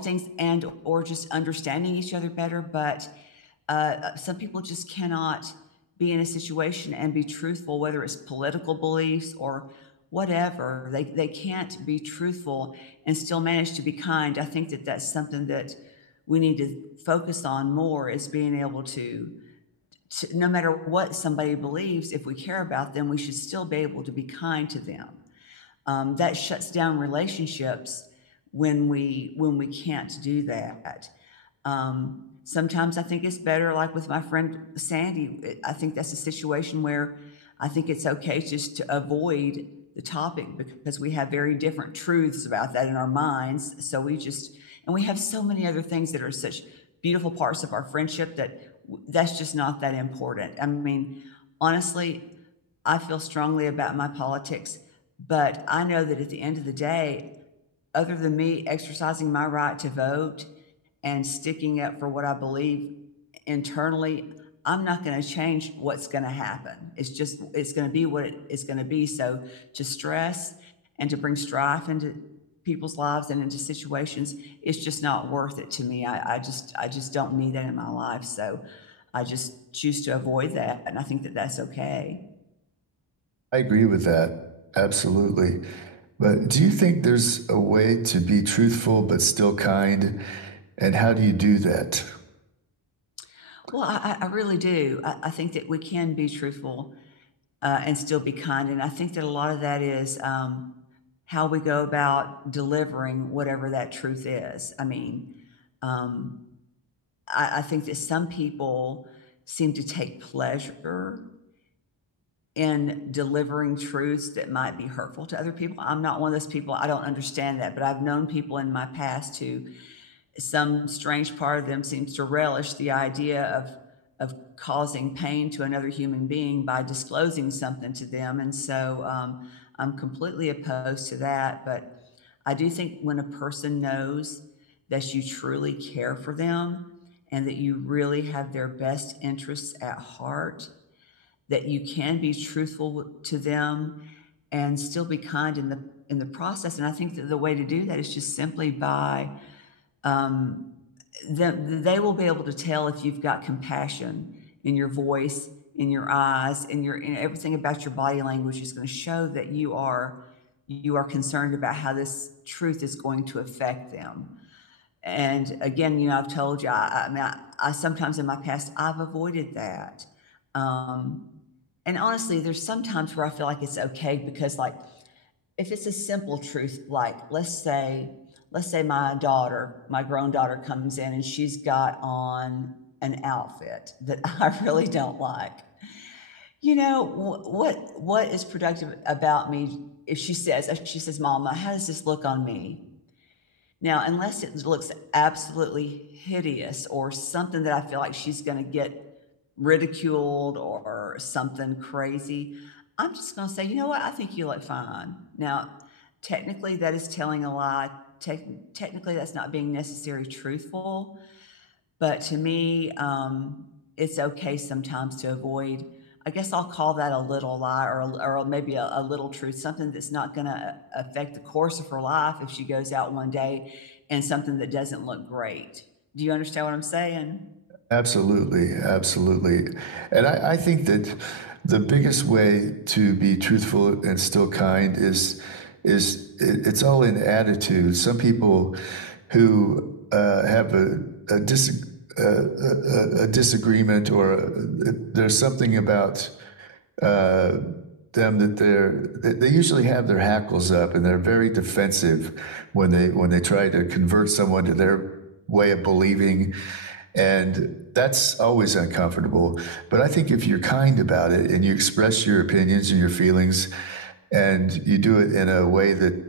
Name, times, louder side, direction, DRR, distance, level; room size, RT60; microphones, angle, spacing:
voice 1, 0.0-3.1 3.3-3.4 3.7-5.5 6.0-9.6 10.1-15.7 16.3-16.7 17.1-19.3 20.1-25.1 25.4-28.0 28.5-31.0 31.3-32.1 32.5-37.1 37.4-39.6 40.0-46.6 47.0-48.5 48.9-52.2 52.8-54.8 55.3-57.2 57.9-60.3 61.0-62.8 63.5-64.2 64.6-70.7 71.0-72.2 72.7-82.2 93.3-96.9 97.6-100.6 101.3-105.2 105.8-106.3 107.3-109.0 109.5-111.2 112.6-123.7 124.2-124.3 124.6-131.8 132.5-134.4 134.9-136.8 137.3-140.7 141.5-143.9 144.5-145.8 146.1-149.7 150.0-150.6 151.1-154.3 154.6-155.5 155.7-160.1 160.7-164.3 164.5-164.6 165.0-169.9 170.5-171.2 171.9-174.7 175.6-178.1 178.5-182.7 183.0-185.5 185.8-189.8 190.1-192.8 193.8-198.9 199.6-205.7 206.2-207.9 208.2-211.1 211.4-211.6 212.0-213.7 214.0-215.8 216.2-225.8 226.1-227.4, left 6 dB, 90° left, 10 dB, 1.6 m, -27 dB
voice 2, 83.5-84.3 84.7-92.2 227.9-239.8 240.1-241.8 242.2-247.7 248.1-255.0 255.5-257.7 258.0-266.1, right 5 dB, 75° right, 8 dB, 1.9 m, -21 dB
20.5 x 17.0 x 8.3 m, 0.89 s
wide cardioid pair, 80°, 46 cm